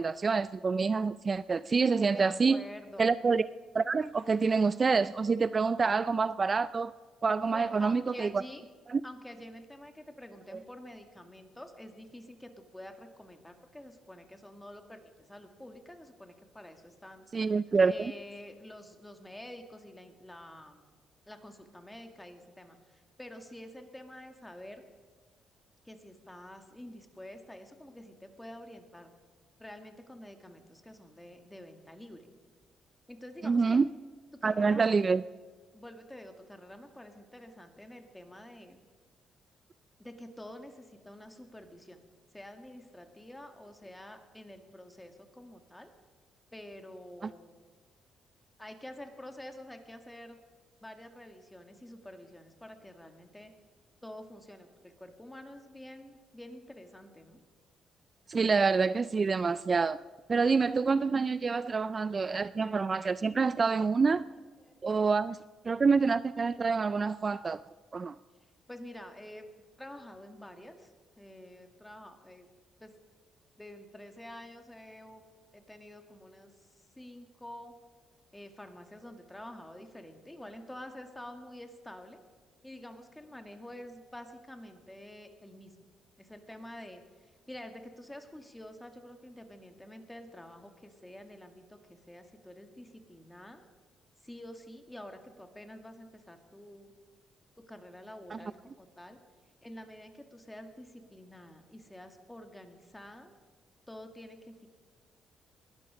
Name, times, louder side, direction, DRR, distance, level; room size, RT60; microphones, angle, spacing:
voice 1, 0.0-2.6 3.0-3.5 3.7-6.9 7.2-8.3 8.9-9.0 17.3-18.1 33.4-33.9 34.4-35.2 47.2-47.3 58.3-60.0 60.3-64.2 64.8-65.4 65.7-67.6 67.9-68.1 98.3-98.4, right 4 dB, 35° right, 16 dB, 0.3 m, -27 dB
voice 2, 2.1-3.2 7.5-8.6 9.0-17.3 17.9-20.8 21.3-24.8 25.8-29.1 29.6-32.3 33.1-33.8 34.3-34.8 35.7-38.8 40.0-42.1 42.3-45.9 46.5-47.6 48.6-50.4 50.8-53.5 54.0-57.4 61.7-61.8 64.6-65.0 68.7-69.5 69.8-72.5 72.8-72.9 73.6-75.2 75.5-77.8 78.3-82.2 82.6-85.8 86.2-93.6 94.2-96.9 97.7-99.2 99.6-103.3 103.9-104.7, left 1 dB, 10° left, 6 dB, 2.1 m, -48 dB
21.0 x 12.5 x 5.0 m, 1.5 s
cardioid pair, 90°, 0 cm